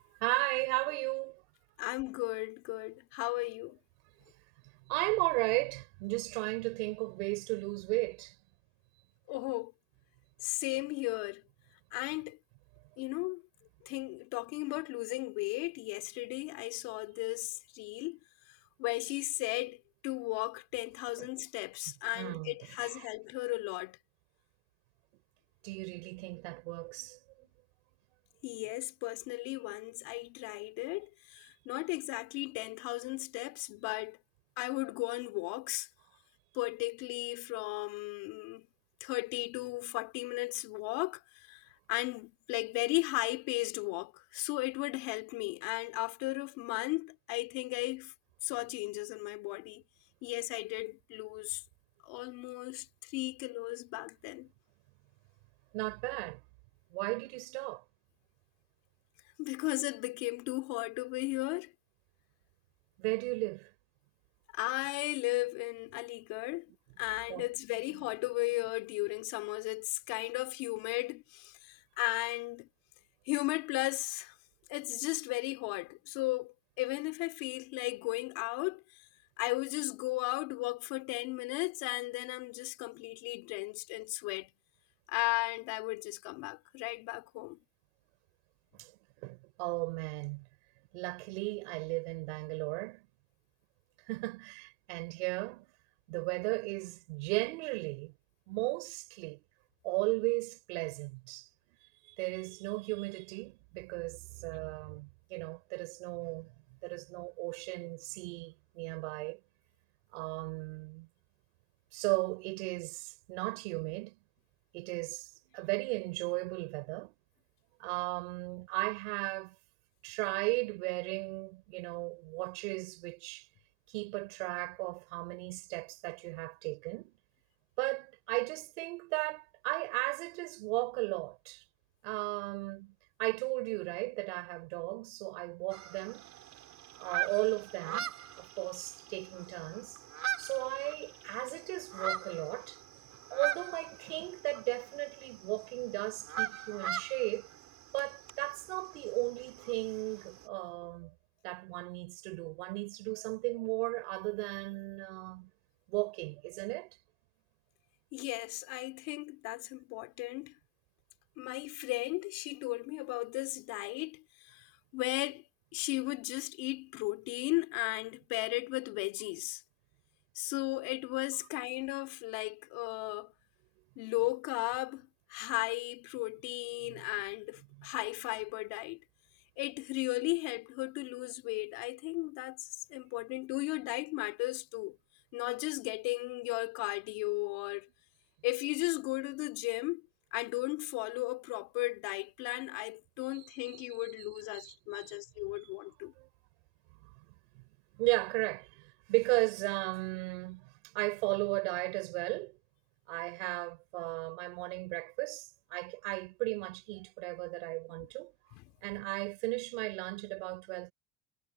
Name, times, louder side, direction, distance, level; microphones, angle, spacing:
voice 1, 0.2-1.4 4.6-8.4 21.2-21.3 22.2-22.5 22.8-23.1 25.6-27.2 55.7-56.4 56.9-57.8 63.0-63.7 67.3-67.5 88.8-88.9 89.2-90.4 90.9-93.0 94.0-95.7 96.1-98.1 98.5-99.4 99.8-101.5 101.8-106.5 106.8-109.4 110.1-111.1 111.9-114.2 114.7-117.1 117.8-119.6 120.0-123.5 123.9-127.1 127.8-131.6 132.0-132.9 133.2-136.3 137.0-140.0 140.4-142.8 143.3-147.5 147.9-151.1 151.4-155.5 155.9-157.0 177.8-177.9 193.3-195.2 196.2-196.3 198.0-202.6 203.1-208.3 208.8-210.9, right 29 dB, 90° right, 5.2 m, -35 dB
voice 2, 1.8-3.8 9.3-9.7 10.4-11.4 11.9-12.4 13.0-13.4 13.8-18.2 18.5-24.0 28.4-34.2 34.6-35.9 36.5-38.7 39.0-48.1 48.4-49.8 50.2-51.6 52.0-54.5 59.4-61.7 64.5-66.7 67.0-72.7 73.3-74.4 74.7-78.8 79.4-84.5 85.1-87.6 158.1-160.6 161.4-165.4 165.7-169.6 170.3-173.3 174.0-179.0 179.6-185.0 185.3-187.9 188.4-190.0 190.3-196.1 208.0-208.1 208.5-208.6, left 22 dB, 75° left, 2.6 m, -35 dB
geese honking honk, 135.7-150.5, right 13 dB, 55° right, 3.8 m, -41 dB
supercardioid pair, 105°, 34 cm